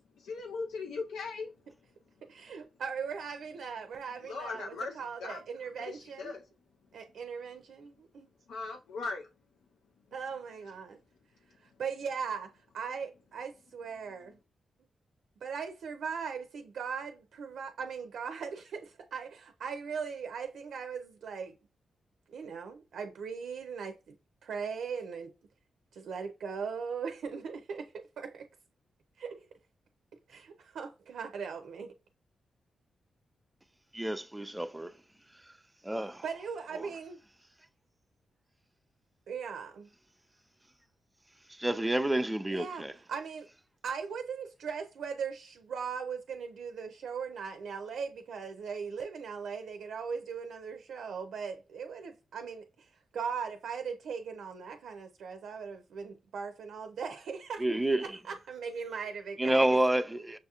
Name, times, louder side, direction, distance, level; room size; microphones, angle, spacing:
voice 1, 0.2-1.5 4.2-5.4 5.8-6.4 8.5-9.3, left 4 dB, 85° left, 0.4 m, -39 dB
voice 2, 2.3-6.3 6.9-8.3 10.1-11.0 11.6-14.4 15.4-21.6 22.3-24.1 24.4-25.3 25.9-28.5 29.2-29.5 30.3-31.9 36.2-37.2 39.3-39.9 42.5-43.5 43.8-59.8, right 6 dB, 80° right, 0.4 m, -39 dB
voice 3, 33.9-34.9 35.8-36.2 41.6-42.9 57.6-58.1 59.4-60.4, right 1 dB, 15° right, 0.4 m, -28 dB
6.2 x 2.4 x 2.8 m
supercardioid pair, 55°, 0 cm